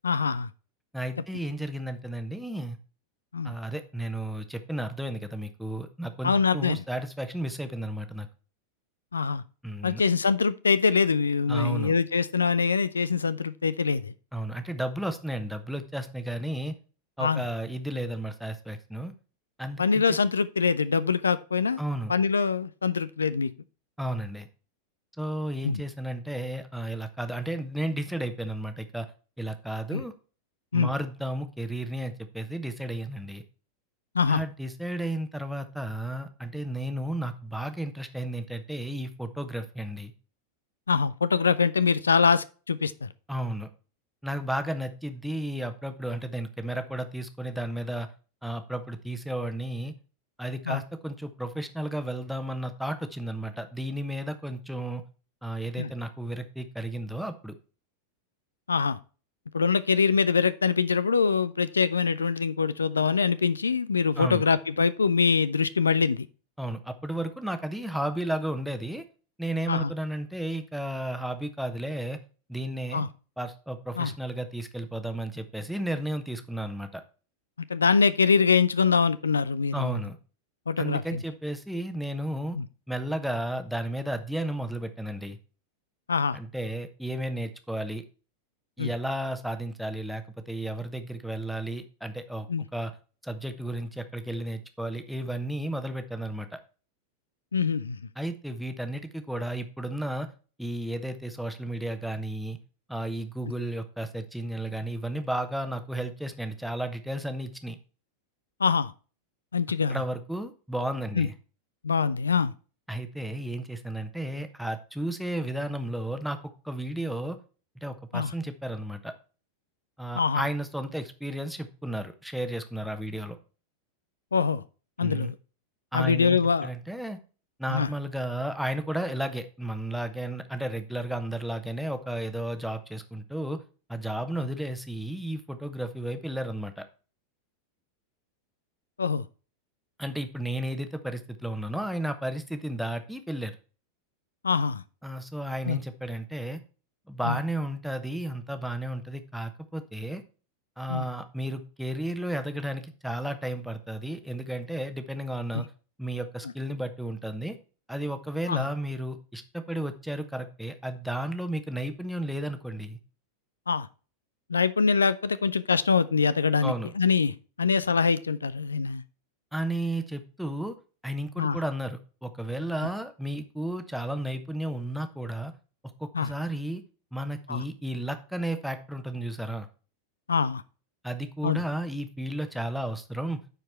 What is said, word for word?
ఆహాహా! అయితే చెప్పండి. ఏం జరిగిందంటేనండి హ్మ్. ఆహ్, అదే నేను చెప్పింది అర్థమైంది కదా మీకు. నాకు అవును. కొంచెం అర్థమైంది. సాటిస్ఫాక్షన్ మిస్ అయిపోయిందనమాట నాకు. ఆహా! హ్మ్. వచ్చేసిన సంతృప్తయితే లేదు. వి అవును. ఏదో చేస్తున్నామనే గాని చేసిన సంతృప్తయితే లేదు. అవును. అంటే డబ్బులొస్తున్నాయండి. డబ్బులొచ్చేస్తున్నాయి కానీ, ఒక అవును. ఇది లేదనమాట సాటిస్ఫాక్షను. అందుకని పనిలో చెప్పి సంతృప్తి లేదు. డబ్బులు కాకపోయినా అవును. పనిలో సంతృప్తి లేదు మీకు. అవునండి. సో, ఏం హ్మ్. చేశానంటే ఆహ్, ఇలా కాదు అంటే నేను డిసైడ్ అయిపోయాననమాట. ఇక ఇలా కాదు హ్మ్. హ్మ్. మారుద్దాము కెరీర్‌ని అని చెప్పేసి డిసైడ్ అయ్యానండి. ఆ ఆహా! డిసైడ్ అయిన తర్వాత అంటే నేను నాకు బాగా ఇంట్రెస్ట్ అయిందేంటంటే ఈ ఫోటోగ్రఫీ అండి. ఆహా! ఫోటోగ్రఫీ అంటే మీరు చాలా ఆసక్తి చూపిస్తారు. అవును. నాకు బాగా నచ్చిద్ది. అప్పుడప్పుడు ఆ! అంటే నేను కెమెరా కూడా తీసుకొని దాని మీద ఆహ్, అప్పుడప్పుడు తీసేవాడిని. అది ఆ! కాస్త కొంచెం ప్రొఫెషనల్‌గా వెళ్దామన్న థాట్ వచ్చిందనమాట. దీని మీద కొంచెం ఆహ్, హ్మ్. ఏదైతే నాకు విరక్తి కలిగిందో అప్పుడు. ఆహా! ఇప్పుడున్న కెరీర్ మీద విరక్తి అనిపించినప్పుడు ప్రత్యేకమైనటువంటిది ఇంకోటి చూద్దామని అనిపించి మీరు అవును. ఫోటోగ్రఫీ వైపు మీ దృష్టి మళ్ళింది. అవును. అప్పటి వరకు నాకది హాబీలాగా ఉండేది. ఆహా! నేనేమనుకున్నానంటే ఇక హాబీ కాదులే దీన్నే ఆ! పర్స్ ఆ! ప్రొఫెషనల్‌గా తీసుకెళ్ళిపోదాం అని చెప్పేసి నిర్ణయం తీసుకున్నాననమాట. అంటే దాన్నే కెరీర్‌గా ఎంచుకుందాం అనుకున్నారు మీరు అవును. అందుకని ఫోటోగ్రఫీని. చెప్పేసి నేను హ్మ్. మెల్లగా దాని మీద అధ్యయనం మొదలుపెట్టానండి. ఆహా! అంటే ఏమేం నేర్చుకోవాలి? హ్మ్. ఎలా సాధించాలి? లేకపోతే ఎవరి దగ్గరికి వెళ్ళాలి? అంటే ఒ హ్మ్. ఒక సబ్జెక్ట్ గురించి ఎక్కడికెళ్లి నేర్చుకోవాలి? ఇవన్నీ మొదలుపెట్టాననమాట. హుహుహుహు. అయితే వీటన్నిటికి కూడా ఇప్పుడున్న ఈ ఏదైతే సోషల్ మీడియా గానీ, ఆహ్, ఈ హ్మ్. గూగుల్ యొక్క సెర్చ్ ఇంజిన్‌లు గానీ, ఇవన్నీ బాగా నాకు హెల్ప్ చేసినాయండి. చాలా డీటెయిల్స్ అన్నీ ఇచ్చినియి. ఆహా! మంచిగా అక్కడ వరకు బావుందండి. హ్మ్. బావుంది. ఆ! అయితే ఏం చేశానంటే, ఆ చూసే విధానంలో నాకొక్క వీడియో అంటే ఒక ఆ! పర్సన్ చెప్పారనమాట. ఆహ్, ఆహా! ఆయన సొంత ఎక్స్‌పీరియన్స్ చెప్పుకున్నారు. షేర్ చేసుకున్నారు ఆ వీడియోలో. ఓహో! అందులో. హ్మ్. ఆ ఆయనేం వీడియోలో వ చెప్పాడంటే, ఆ! నార్మల్‌గా ఆయన కూడా ఇలాగే మనలాగే అంటే రెగ్యులర్‌గా అందరిలాగానే ఒక ఏదో జాబ్ చేసుకుంటూ, ఆ జాబ్‌ని వదిలేసి ఈ ఫోటోగ్రఫీ వైపు ఎళ్లారనమాట. ఓహో! అంటే ఇప్పుడు నేనేదైతే పరిస్థితిలో ఉన్నానో, ఆయన ఆ పరిస్థితిని దాటి వెళ్లారు. ఆహా! ఆ! సో, ఆయనేం హ్మ్. చెప్పాడంటే, హ్మ్. "బానే ఉంటది. అంతా బానే ఉంటది. కాకపోతే హ్మ్. ఆహ్, మీరు కెరీర్‌లో ఎదగడానికి చాలా టైం పడతది. ఎందుకంటే డిపెండింగ్ ఆన్ హ్మ్. మీ యొక్క ఆ! స్కిల్‌ని బట్టి ఉంటుంది. అది ఒకవేళ ఆ! మీరు ఇష్టపడి వచ్చారు కరెక్టే. అది దానిలో మీకు నైపుణ్యం లేదనుకోండి" ఆ! నైపుణ్యం లేకపోతే కొంచెం కష్టమవుతుంది ఎదగడానికి అవును. అని, అనే సలహా ఇచ్చుంటారు ఆయన. అని చెప్తూ ఆయన ఇంకోటి ఆ! కూడా అన్నారు. ఒకవేళ ఆ! మీకు చాలా నైపుణ్యం ఉన్నా కూడా ఆ! ఒక్కొక్కసారి మనకి ఆ! ఈ లక్ అనే ఫ్యాక్టర్ ఉంటుంది చూసారా? ఆ! అది కూడా అవును. ఈ ఫీల్డ్‌లో చాలా అవసరం.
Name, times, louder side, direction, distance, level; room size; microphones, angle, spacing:
voice 1, 0.0-0.5 3.3-3.5 6.2-6.8 9.1-9.4 9.8-14.1 17.2-17.4 19.8-21.8 22.1-23.5 25.6-25.8 29.9-30.0 30.7-30.9 34.1-34.4 40.9-43.1 50.7-50.8 55.8-55.9 58.7-59.0 59.5-66.3 69.7-69.9 72.9-73.1 74.0-74.1 77.7-79.9 80.7-81.2 82.6-82.7 86.1-86.4 88.8-88.9 92.5-92.6 97.5-98.0 108.6-108.9 109.5-110.0 111.2-111.3 111.8-112.5 118.1-118.3 120.2-120.4 124.3-124.6 125.0-125.3 125.9-126.7 127.7-127.9 139.0-139.3 144.4-144.8 145.7-145.8 147.2-147.4 150.9-151.1 155.5-155.6 158.5-158.7 163.7-163.9 164.5-169.0 171.4-171.6 176.1-176.3 177.5-177.6 180.3-180.6 181.4-181.6, left 5 dB, 75° left, 0.3 m, -24 dB
voice 2, 0.9-2.8 3.4-8.3 9.6-10.0 11.5-11.9 14.3-16.8 17.2-19.1 19.6-20.2 21.8-22.1 24.0-24.5 25.2-29.1 29.4-30.1 30.7-33.4 34.3-40.1 43.3-43.7 44.2-48.1 48.4-49.9 50.4-55.0 55.4-57.5 64.2-64.4 66.6-69.0 69.4-72.2 72.5-73.0 73.4-77.0 79.7-80.2 80.8-82.6 82.9-85.4 86.3-88.0 88.8-92.5 92.7-92.9 93.2-96.6 98.2-100.3 100.6-102.6 102.9-107.8 109.9-111.3 112.9-117.4 117.8-119.1 120.0-123.4 125.0-125.3 125.9-127.2 127.6-133.6 133.9-136.8 140.0-143.6 145.0-146.6 147.1-150.2 150.8-155.7 156.0-157.6 157.9-163.0 166.6-166.9 169.5-170.7 171.0-175.5 176.0-176.8 177.1-179.7 181.0-183.4, right 1 dB, ahead, 1.0 m, -33 dB
9.7 x 4.6 x 4.4 m
figure-of-eight pair, 90°, 0 cm